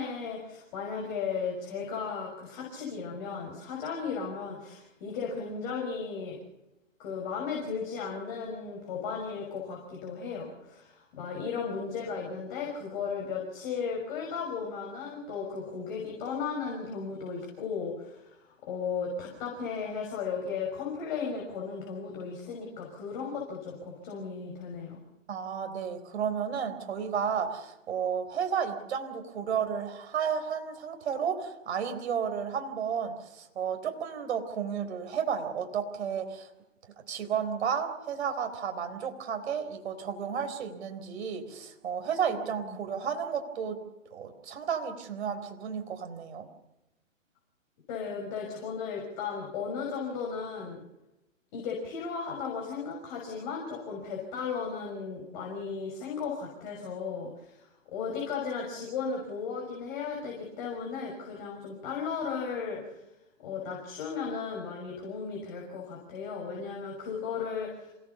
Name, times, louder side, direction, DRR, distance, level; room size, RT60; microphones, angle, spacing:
voice 1, 0.0-6.4 7.0-25.0 42.6-42.8 47.9-50.8 51.5-63.0 63.4-67.9, left 5 dB, 35° left, 0 dB, 5.9 m, -35 dB
voice 2, 25.3-36.5 37.1-43.8 44.1-46.5, right 7 dB, 55° right, 7 dB, 4.2 m, -32 dB
27.0 x 19.0 x 7.0 m, 0.92 s
hypercardioid pair, 140°, 40 cm